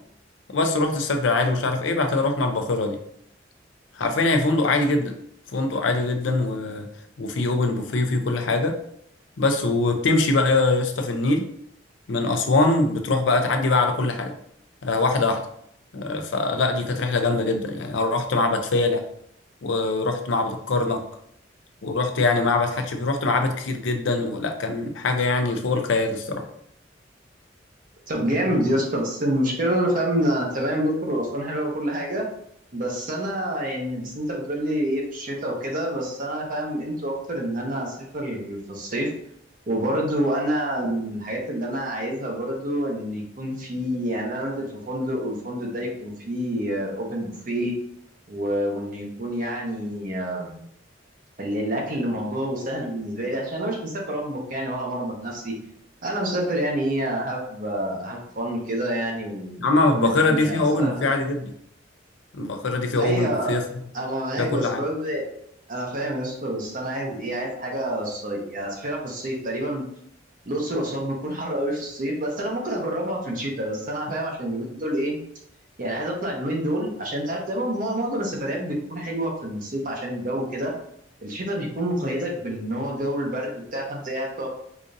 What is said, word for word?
وبس رحت السد العالي ومش عارف ايه، بعد كده رحنا الباخرة دي. حرفيا هي فندق عادي جدا، فندق عادي جدا و... وفي اوبن بوفيه وفي كل حاجة. بس وبتمشي بقى يا اسطى في النيل من أسوان، بتروح بقى تعدي بقى على كل حاجة آه، واحدة واحدة. آه، فلا دي كانت رحلة جامدة جدا يعني. أنا رحت معبد فيلة، ورحت معبد الكرنك، ورحت يعني معبد حتشبسوت، رحت معابد كتير جدا، ولا كان حاجة يعني فوق الخيال الصراحة. طب جامد يا اسطى، بس المشكله انا فاهم إن تمام دكتور واسوان حلوه وكل حاجه، بس انا يعني بس انت بتقول لي ايه في الشتاء وكده، بس انا فاهم انتوا اكتر ان انا اسافر في الصيف. وبرضو انا من الحاجات اللي انا عايزها برضو ان يكون في، يعني انا انزل في فندق والفندق ده يكون فيه اوبن بوفيه، وان يكون يعني اللي الاكل الموضوع سهل بالنسبه لي، عشان انا مش مسافر اطبخ يعني ولا مرمط نفسي. انا مسافر يعني ايه، هاف هاف فن كده يعني. أما الباخرة دي فيها اوبن بوفيه عادي جدا. الباخرة دي فيها اوبن بوفيه، ايوه انا فيها معاك، كل بس حاجة. برضه انا فاهم يا اسطى، بس انا عايز ايه، عايز حاجه صيف يعني، اسافرها في الصيف تقريبا. الاقصر واسوان بتكون حر قوي في الصيف، بس انا ممكن اجربها في الشتاء، بس انا فاهم عشان اليومين دول ايه، يعني عايز اطلع اليومين دول عشان تعرف دايما معظم السفريات بتكون حلوه في الصيف عشان الجو كده. الشتاء بيكون مقيدك بان هو جو البرد بتاع، فانت قاعد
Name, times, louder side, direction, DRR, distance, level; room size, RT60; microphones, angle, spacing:
voice 1, 0.5-3.0 3.9-5.1 5.5-6.9 7.2-8.8 9.4-11.4 12.1-14.3 14.8-15.4 15.9-19.0 19.6-21.0 21.8-26.4 59.6-61.5 62.3-63.6 64.4-64.8, left 3 dB, 85° left, 5 dB, 0.5 m, -23 dB
voice 2, 28.1-32.3 32.7-39.1 39.7-47.7 48.3-50.6 51.4-55.5 56.0-59.7 59.9-61.1 63.0-63.5 63.9-65.3 65.7-69.8 70.5-75.2 75.8-80.7 81.2-84.6, right 1 dB, 45° right, -1 dB, 0.9 m, -27 dB
5.0 x 2.5 x 2.6 m, 0.71 s
head